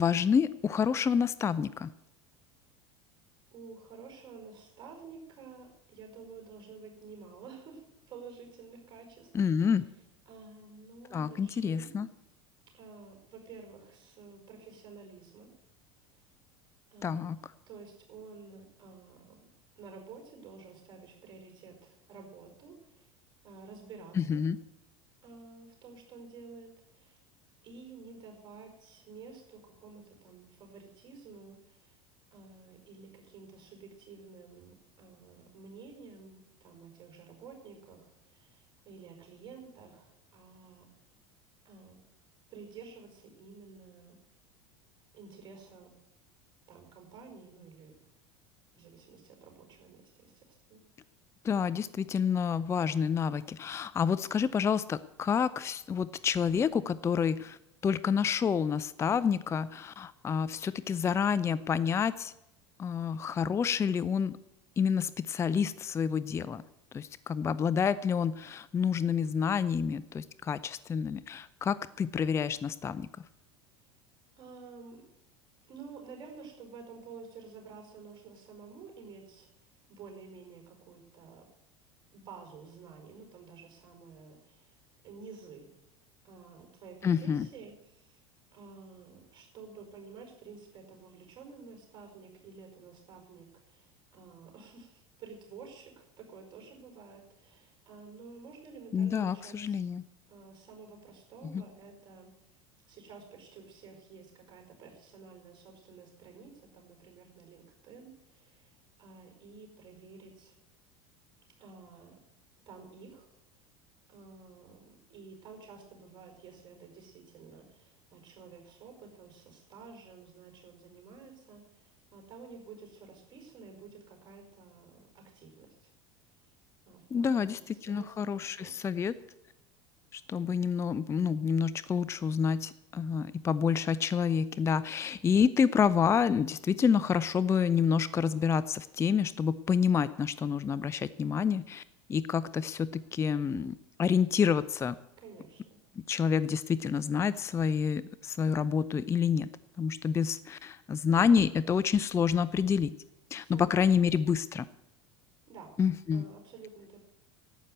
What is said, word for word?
важны у хорошего наставника? У хорошего наставника, я думаю, должно быть немало положительных качеств. М. А, ну, Так, начнем. интересно. А, во-первых, с профессионализма. А, Так. то есть он а, на работе должен ставить в приоритет работу, а, разбираться Мгм. а, в том, что он делает, и не давать месту какому-то там фаворитизму а, или каким-то субъективным а, мнениям там, о тех же работниках или о клиентах, а, а, придерживаться именно интереса там, компании, ну или в зависимости от рабочего места, естественно. Да, действительно важные навыки. А вот скажи, пожалуйста, как вс вот человеку, который только нашел наставника, все таки заранее понять, а, хороший ли он именно специалист своего дела? То есть как бы обладает ли он нужными знаниями, то есть качественными? Как ты проверяешь наставников? Ам, ну, наверное, чтобы в этом полностью разобраться, нужно самому иметь более-менее какую-то базу знаний, ну, там даже самые низы а, твоей Мгм. профессии, а, чтобы понимать, в принципе, это вовлеченный наставник или это наставник а, притворщик, такое тоже бывает. А, но можно элементарно Да, к начать с сожалению. а, самого Мгм. простого. Это сейчас почти у всех есть какая-то профессиональная собственная страница, там, например, на LinkedIn, а, и проверить а, там их. А, И там часто бывает, если это действительно а, человек с опытом, со стажем, значит, он занимается, а, там у них будет все расписано и будет какая-то активность а, в Да, плане действительно связи. хороший Да. совет. Чтобы немно ну, немножечко лучше узнать, ага, и побольше о человеке, да. И ты права, действительно хорошо бы немножко разбираться в теме, чтобы понимать, на что нужно обращать внимание, и как-то все таки ориентироваться, Конечно. человек действительно знает свои свою работу или нет. Потому что без знаний это очень сложно определить. Ну, по Мгм. крайней мере, быстро. Да, Мгм. а, абсолютно ты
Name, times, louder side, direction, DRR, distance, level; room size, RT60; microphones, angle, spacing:
voice 1, 0.0-1.9 9.3-9.8 11.1-12.1 17.0-17.4 24.2-24.6 51.4-57.6 57.8-62.3 62.8-64.4 64.8-66.6 66.9-73.1 87.0-87.5 98.9-100.0 101.5-101.6 127.1-129.1 130.1-141.8 142.1-145.0 146.1-149.5 149.8-152.9 153.3-154.7 155.8-156.2, left 7 dB, 20° left, 16 dB, 0.5 m, -28 dB
voice 2, 3.5-7.8 8.1-9.3 10.3-12.0 12.7-15.5 16.9-17.3 17.7-19.5 19.7-23.1 23.4-24.5 25.2-27.2 27.6-32.0 32.3-40.9 41.6-42.0 42.5-44.2 45.1-45.9 46.7-48.0 48.7-50.8 74.4-75.0 75.7-81.4 82.1-84.8 85.0-85.7 86.2-88.2 88.5-99.9 100.3-102.3 102.9-110.5 111.6-112.2 112.7-113.3 114.1-125.9 126.8-128.9 145.2-145.8 153.4-153.9 155.5-155.7 156.1-157.0, right 5 dB, 35° right, 3 dB, 4.9 m, -51 dB
11.5 x 9.2 x 8.1 m, 0.88 s
figure-of-eight pair, 75°, 14 cm